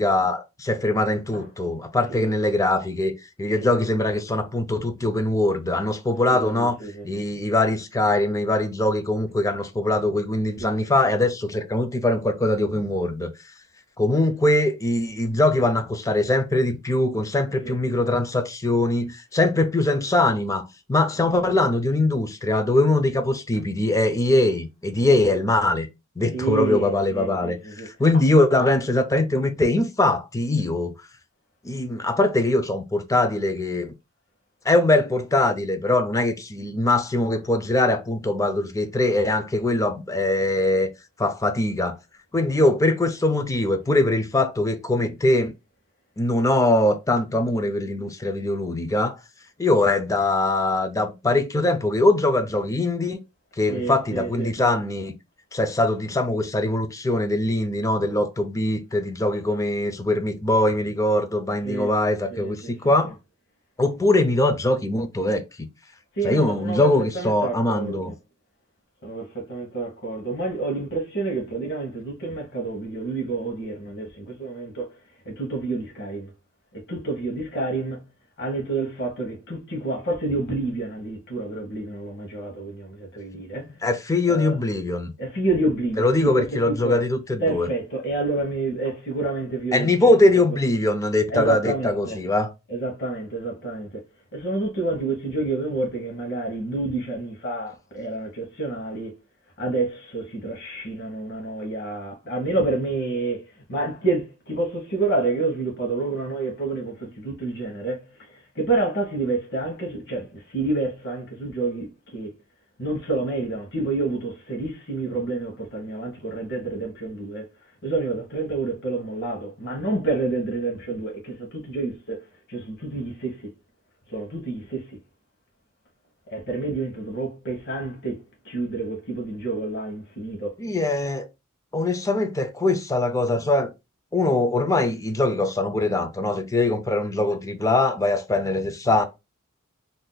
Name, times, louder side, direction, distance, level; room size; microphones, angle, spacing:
voice 1, 0.0-3.1 3.4-6.8 7.0-13.3 14.0-20.6 20.9-25.9 26.2-27.6 27.8-30.9 31.6-33.9 34.7-40.9 41.2-42.0 42.3-45.5 46.2-49.2 49.6-53.2 53.6-55.1 55.5-63.1 63.8-65.7 66.2-68.1 83.8-85.1 86.0-87.7 89.7-92.5 130.6-131.3 131.7-133.7 134.1-139.1, left 2 dB, 15° left, 0.4 m, -22 dB
voice 2, 6.3-7.0 10.6-10.7 17.6-17.8 21.2-21.4 26.3-27.9 53.7-54.7 61.6-61.9 62.3-62.9 66.2-68.1 69.0-74.9 75.3-76.3 76.9-78.0 78.4-83.7 84.3-84.6 85.2-87.0 87.4-90.3 91.3-92.2 92.7-93.9 94.3-99.2 99.6-103.4 103.7-108.0 108.5-112.3 112.8-117.5 117.8-122.2 122.5-123.4 124.1-124.8 126.3-128.2 128.4-130.5, right 3 dB, 55° left, 1.0 m, -28 dB
2.6 x 2.2 x 3.8 m
head